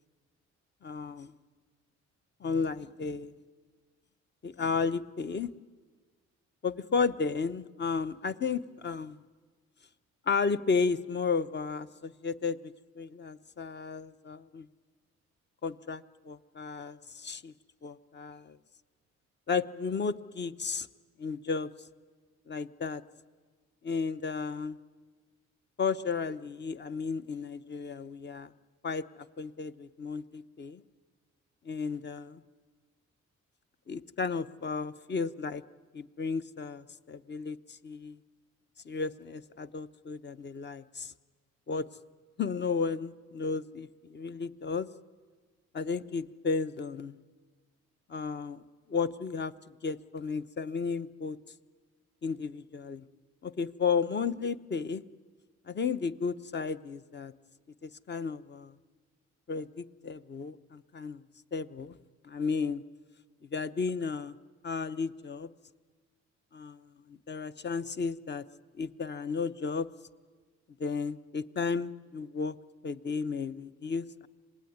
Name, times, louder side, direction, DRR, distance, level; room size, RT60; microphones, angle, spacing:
voice 1, 0.8-1.3 2.4-3.3 4.4-5.5 6.6-9.2 10.3-14.7 15.6-17.5 17.8-18.6 19.5-20.9 21.2-21.7 22.5-23.0 23.8-24.8 25.8-28.5 28.8-30.8 31.6-32.4 33.9-35.6 35.9-38.2 38.8-41.1 41.7-41.9 42.4-44.9 45.7-47.2 48.1-48.6 48.9-49.5 49.8-51.4 52.2-53.0 53.4-55.0 55.7-57.3 57.8-58.8 59.5-61.2 61.5-62.0 62.2-62.8 63.4-64.4 64.6-65.5 66.5-68.5 68.8-69.9 70.8-72.6 72.8-74.3, left 5 dB, 35° left, 12 dB, 0.9 m, -33 dB
26.0 x 20.0 x 9.5 m, 1.5 s
cardioid pair, 90°, 30 cm